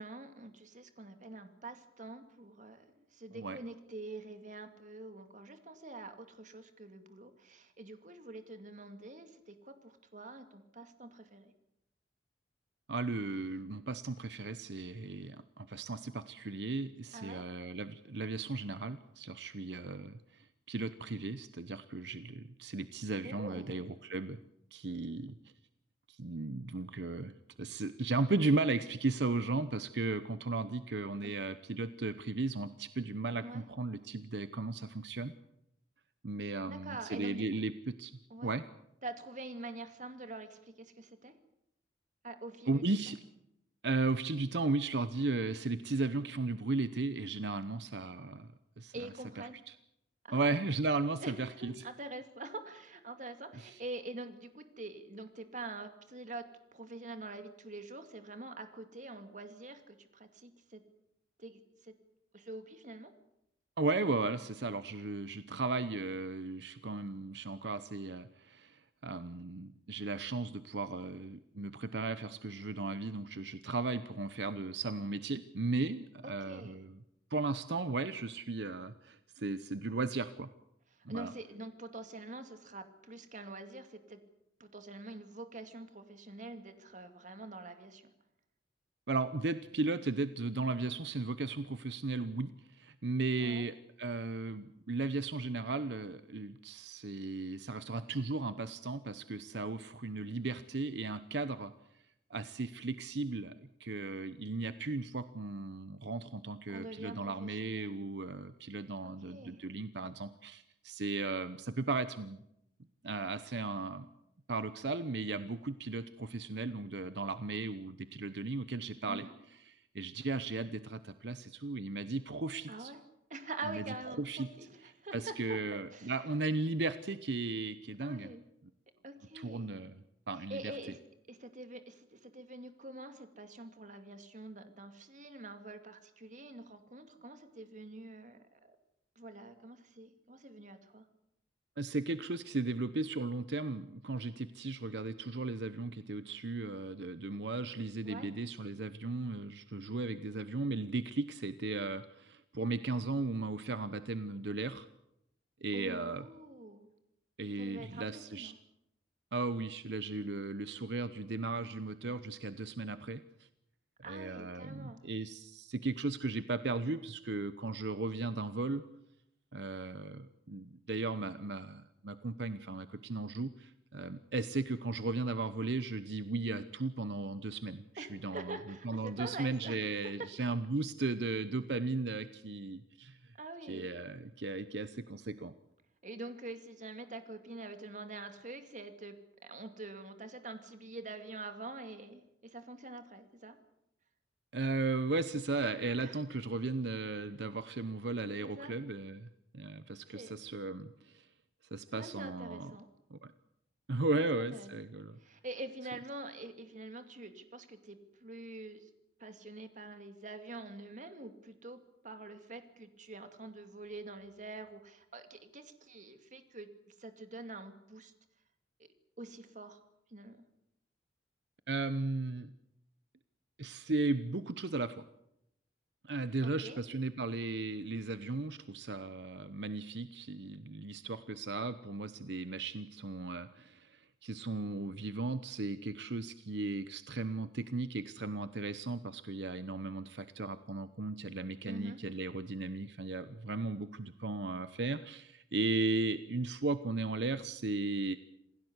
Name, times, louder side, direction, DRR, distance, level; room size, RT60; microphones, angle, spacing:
voice 1, 0.0-11.5 17.1-17.4 23.2-23.8 31.2-31.3 33.3-33.6 36.6-37.5 38.3-38.5 39.0-41.3 42.2-43.1 48.9-49.6 50.2-50.6 51.2-60.8 61.4-62.0 62.3-63.1 76.2-76.8 80.9-84.2 84.6-88.1 93.4-93.7 106.7-108.0 109.0-109.6 119.1-119.3 122.7-123.0 123.3-126.1 128.0-128.4 129.0-129.7 130.3-131.0 131.3-138.8 139.2-141.1 148.0-148.3 155.7-156.9 157.6-158.5 164.0-165.0 178.0-180.3 183.4-183.9 186.0-189.2 189.4-193.6 196.0-196.2 198.4-198.8 200.1-200.3 202.0-202.9 204.1-204.7 205.2-208.9 209.2-218.1 218.8-218.9 219.2-219.8 220.1-220.5 226.4-226.8 241.7-242.0, right 2 dB, 45° right, 8 dB, 2.5 m, -46 dB
voice 2, 12.9-24.4 24.7-25.4 26.1-35.3 36.2-38.1 38.4-38.6 42.7-43.2 43.8-48.5 48.8-49.1 49.4-49.7 50.3-51.7 53.5-53.8 63.8-77.0 77.3-80.5 81.0-81.3 89.1-101.7 102.3-112.4 113.0-114.1 114.5-119.3 119.7-122.9 123.7-123.8 124.2-124.5 125.1-128.3 129.3-130.6 141.8-154.9 155.6-156.3 157.4-158.5 159.3-163.5 164.1-168.8 169.5-178.5 178.8-183.3 183.7-185.5 194.5-199.3 199.5-201.3 201.7-202.7 203.1-203.3 203.9-205.2 221.7-222.5 223.6-225.0 226.0-248.2, right 3 dB, 75° right, 13 dB, 0.9 m, -36 dB
27.0 x 17.0 x 8.1 m, 0.81 s
head